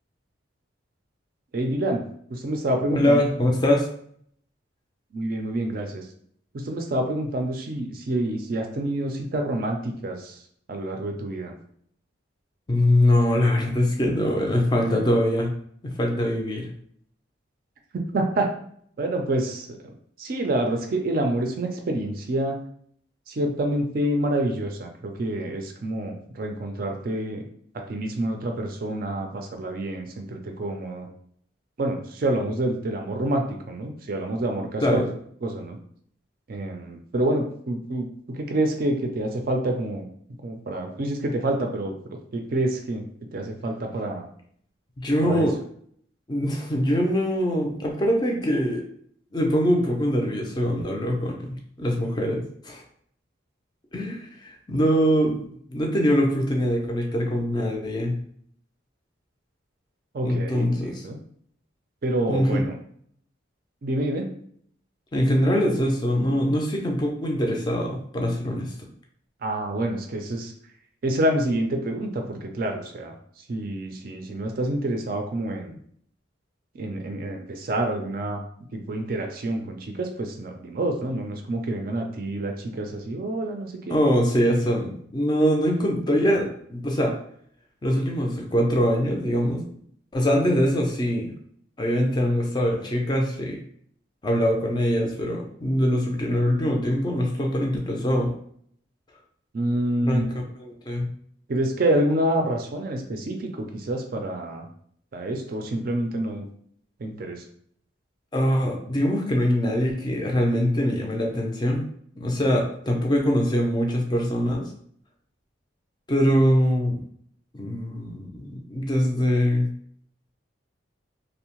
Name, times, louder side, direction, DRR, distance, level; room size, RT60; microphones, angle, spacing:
voice 1, 1.5-2.0 2.3-3.2 5.1-6.1 6.5-10.4 10.7-11.5 17.9-18.5 19.0-19.9 20.2-22.6 23.3-27.4 27.9-31.1 31.8-35.1 35.4-35.8 36.5-40.1 40.4-41.9 42.3-44.3 45.2-45.5 60.1-61.2 62.0-62.7 63.8-64.3 69.4-70.5 71.0-73.1 73.5-75.8 76.7-78.4 78.7-83.9 99.5-100.3 101.5-104.7 105.1-106.4 107.0-107.4, right 1 dB, 45° right, 3 dB, 0.4 m, -27 dB
voice 2, 2.9-3.9 12.7-15.5 15.8-16.6 34.8-35.0 45.0-45.5 46.3-48.8 49.3-51.5 51.8-52.8 53.9-58.1 60.2-61.1 62.3-62.6 65.1-68.7 83.9-87.1 87.8-89.6 90.1-91.3 91.8-93.6 94.2-98.3 100.0-100.2 100.6-101.1 108.3-111.8 112.2-114.6 116.1-117.0 117.5-119.7, equal, 20° left, 0 dB, 0.4 m, -23 dB
2.7 x 2.0 x 2.9 m, 0.63 s
head